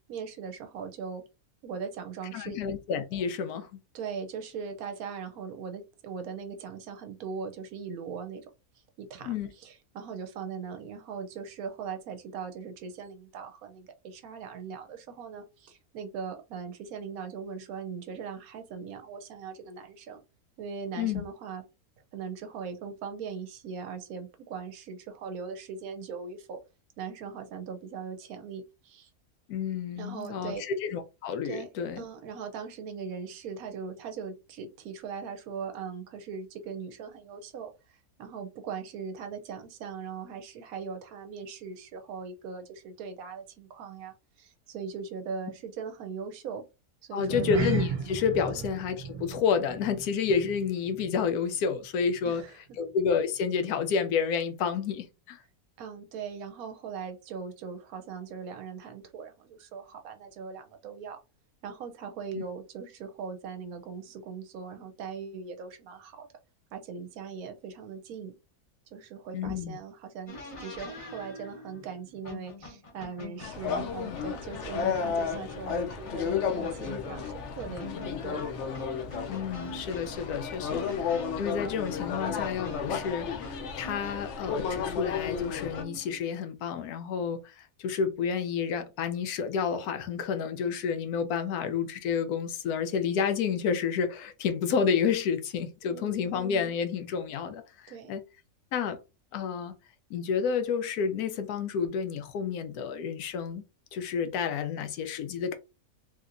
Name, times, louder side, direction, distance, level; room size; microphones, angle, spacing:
voice 1, 0.1-1.2 1.6-2.6 3.9-8.5 9.0-20.2 20.6-21.6 22.1-26.6 27.0-29.1 30.0-30.7 31.4-31.7 32.0-46.7 47.0-47.5 48.5-48.7 52.2-52.8 55.8-61.2 61.6-66.3 66.7-68.3 68.9-78.5 80.8-81.0 95.8-96.3 97.9-98.1, right 6 dB, 75° right, 1.0 m, -40 dB
voice 2, 2.3-3.8 9.2-9.5 21.0-21.2 29.5-32.0 47.1-52.4 52.8-55.4 62.3-62.4 69.3-69.8 79.3-98.2 98.7-99.0 99.3-99.8 100.1-103.6 103.9-105.6, left 6 dB, 85° left, 1.1 m, -30 dB
sound 1, 47.2-51.8 52.1-52.4 52.8-52.9, right 6 dB, 50° right, 0.5 m, -35 dB
sound 2, 70.3-84.5 85.7-86.4, left 2 dB, 30° left, 0.7 m, -45 dB
sound 3, 73.4-85.8, left 6 dB, 65° left, 0.8 m, -33 dB
3.3 x 2.8 x 2.5 m
omnidirectional pair, 1.6 m